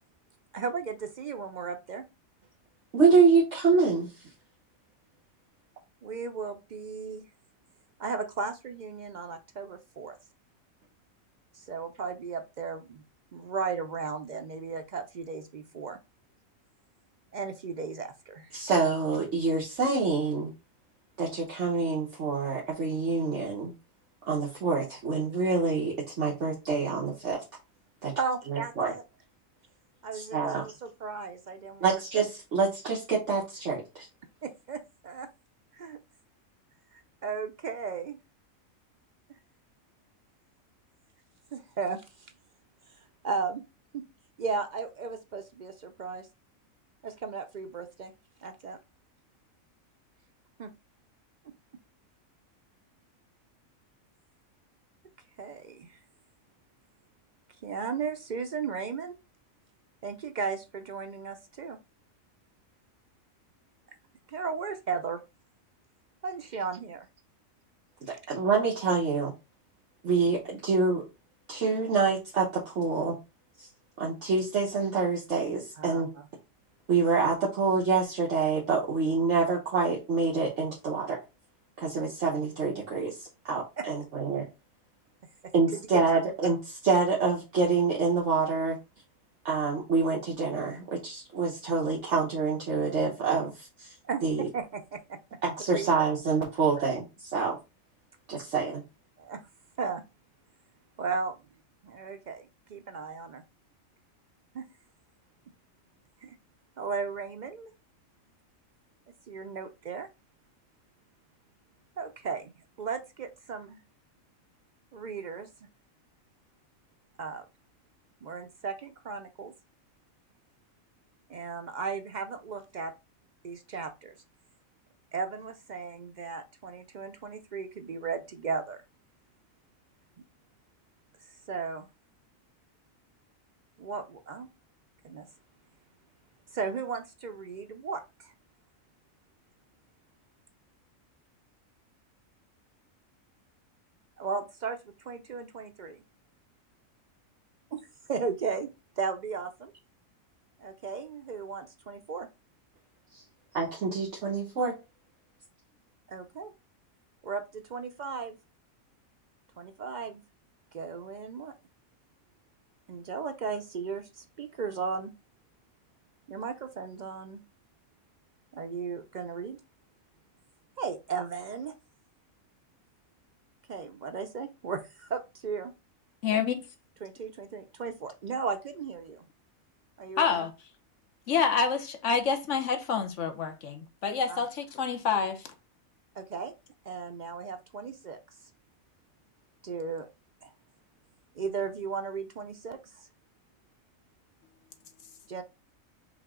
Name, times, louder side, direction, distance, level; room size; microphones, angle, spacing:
voice 1, 0.5-2.0 6.0-7.3 8.0-10.2 11.5-13.0 13.3-16.0 17.3-18.5 28.2-29.0 30.0-31.9 34.4-35.3 35.7-36.0 37.2-38.2 41.5-42.3 43.2-43.6 43.9-44.0 44.4-46.3 47.0-48.1 48.4-48.8 50.6-50.7 55.4-56.0 57.6-59.1 60.0-61.8 64.3-65.2 66.2-67.1 68.1-68.2 75.8-76.2 83.8-83.9 85.7-86.0 94.0-94.2 94.5-95.2 95.7-96.1 96.8-97.0 99.2-99.4 99.8-100.0 101.0-101.4 101.8-103.4 104.5-104.7 106.2-106.3 106.8-107.7 109.3-110.1 112.0-112.5 112.8-113.8 114.9-115.5 117.2-117.4 118.2-119.5 121.3-122.9 123.4-124.2 125.1-128.8 131.5-131.9 133.8-134.5 135.0-135.3 136.5-138.3 144.2-144.8 145.1-146.0 147.7-147.8 148.1-148.7 149.0-149.7 150.6-152.3 156.1-156.5 157.2-158.4 159.6-160.2 160.7-161.5 162.9-165.1 166.3-167.4 168.5-169.6 170.8-171.7 173.7-175.7 177.0-179.2 180.0-180.4 184.3-184.4 186.2-186.5 186.9-188.2 189.6-190.1 190.4-190.5 191.4-193.1 195.3-195.4, right 5 dB, 75° right, 0.4 m, -35 dB
voice 2, 2.9-4.1 18.5-20.5 21.2-23.7 24.3-27.4 28.0-28.1 28.5-28.9 30.1-30.6 31.8-34.1 68.3-69.3 70.0-71.0 71.5-73.2 74.0-76.1 76.9-81.2 81.8-84.5 85.5-88.8 89.4-93.9 94.2-94.5 95.4-97.0 97.3-97.6 98.3-98.8 153.1-153.2 153.5-154.7, right 4 dB, 60° right, 1.3 m, -26 dB
voice 3, 176.2-176.6 180.2-180.5 181.3-185.5 195.0-195.1, left 6 dB, 65° left, 1.1 m, -28 dB
5.1 x 2.9 x 3.6 m
omnidirectional pair, 1.4 m